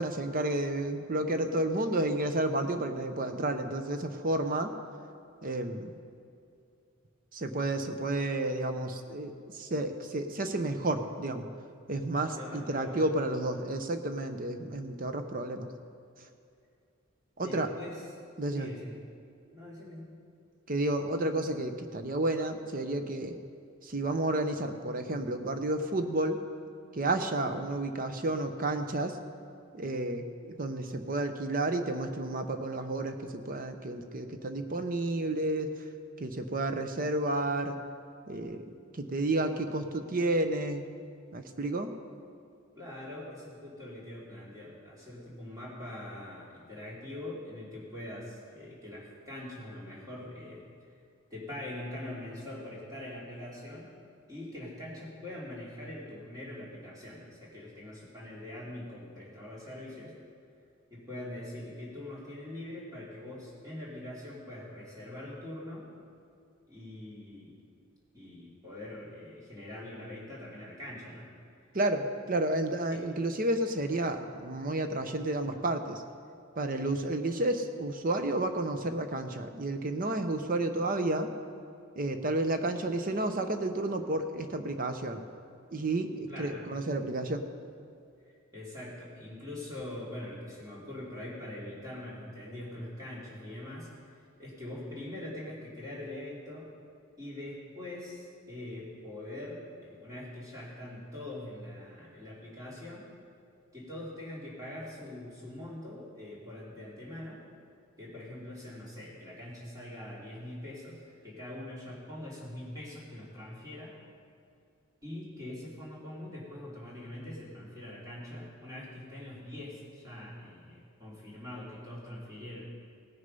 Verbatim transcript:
se encargue de bloquear a todo el mundo e ingresar al partido para que nadie pueda entrar. Entonces, de esa forma, eh, se puede, se puede, digamos, eh, se, se, se hace mejor, digamos. Es más interactivo para los dos. Exactamente, es, te ahorras problemas. Otra, decime, que digo, otra cosa que, que estaría buena sería que si vamos a organizar, por ejemplo, un partido de fútbol, que haya una ubicación o canchas eh, donde se pueda alquilar y te muestre un mapa con las horas que, se puedan, que, que, que están disponibles, que se pueda reservar, eh, que te diga qué costo tiene. ¿Me explico? Claro, eso es justo lo que te iba a plantear, hacer tipo un mapa interactivo en el que puedas, eh, que las canchas a lo mejor eh, te paguen un canon mensual por estar en la aplicación y que las canchas puedan manejar el turnero en la aplicación, o sea, que ellos tengan su panel de admin como prestador de servicios y puedan decir qué turnos tienen libres para que vos en la aplicación puedas reservar el turno y, y poder eh, generarle una venta también a la cancha, ¿no? Claro, claro, inclusive eso sería muy atrayente de ambas partes. Para el, el que ya es usuario va a conocer la cancha y el que no es usuario todavía, eh, tal vez la cancha le dice, no, sacate el turno por esta aplicación y claro, conoce la aplicación. Exacto, incluso, bueno, lo que se me ocurre por ahí para evitar malentendidos con las canchas y demás, es que vos primero tengas que crear el evento y después eh, poder, una vez que ya están todos en la, en la aplicación, que todos tengan que pagar su, su monto eh, por de antemano, que por ejemplo sea, no sé, que la cancha salga a diez mil pesos, que cada uno ya ponga esos mil pesos, que los transfiera y que ese fondo común después automáticamente se transfiera a la cancha. Una vez que estén los diez ya eh, confirmados que todos transfirieron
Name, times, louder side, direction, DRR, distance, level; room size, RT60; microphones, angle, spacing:
voice 1, 0.0-4.7 5.4-5.9 7.3-11.5 11.9-15.7 17.4-17.7 18.4-18.7 20.7-23.4 23.8-26.4 26.9-29.2 29.7-35.7 36.2-37.8 38.3-40.8 41.3-41.9 71.7-76.0 76.6-81.3 82.0-85.2 85.7-87.4, right 2 dB, 40° right, 7 dB, 0.7 m, -31 dB
voice 2, 12.2-13.1 17.4-18.0 18.5-19.0 19.5-20.1 42.7-50.6 51.3-53.9 54.3-60.1 60.9-65.9 66.7-67.6 68.1-71.3 72.9-73.1 86.3-86.6 88.5-93.9 94.4-96.7 97.2-103.1 103.7-107.4 108.0-113.9 115.0-122.6, left 1 dB, 15° right, -6 dB, 2.8 m, -43 dB
17.5 x 6.5 x 5.4 m, 2.4 s
head